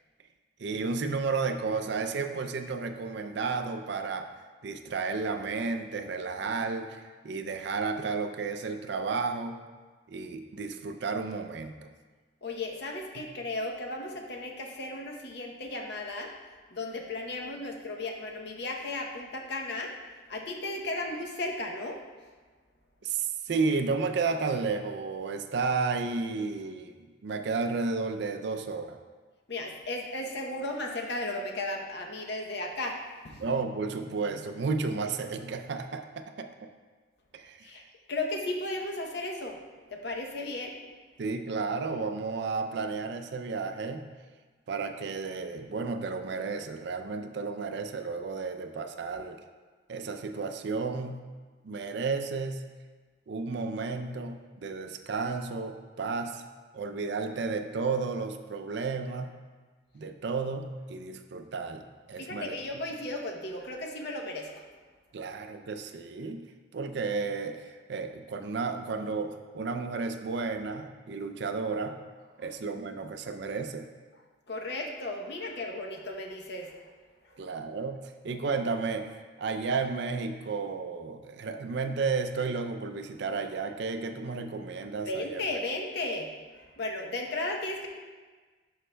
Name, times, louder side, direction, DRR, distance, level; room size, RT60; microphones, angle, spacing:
voice 1, 0.6-4.3 4.6-9.6 10.1-11.9 13.2-13.3 23.0-29.0 33.4-36.5 37.3-37.7 41.2-44.0 44.7-49.4 49.9-51.2 51.6-52.6 53.3-56.4 56.7-59.3 59.9-62.6 65.1-66.4 66.7-72.0 72.4-73.9 77.4-85.4, right 4 dB, 55° right, 7 dB, 0.4 m, -32 dB
voice 2, 12.4-16.3 16.7-19.9 20.3-22.0 29.5-33.0 33.2-33.4 37.6-37.8 38.1-39.6 39.9-40.7 62.2-64.6 74.5-76.9 77.2-77.4 85.1-86.3 86.5-87.9, left 2 dB, 55° left, 2 dB, 0.8 m, -35 dB
11.0 x 5.4 x 2.2 m, 1.4 s
head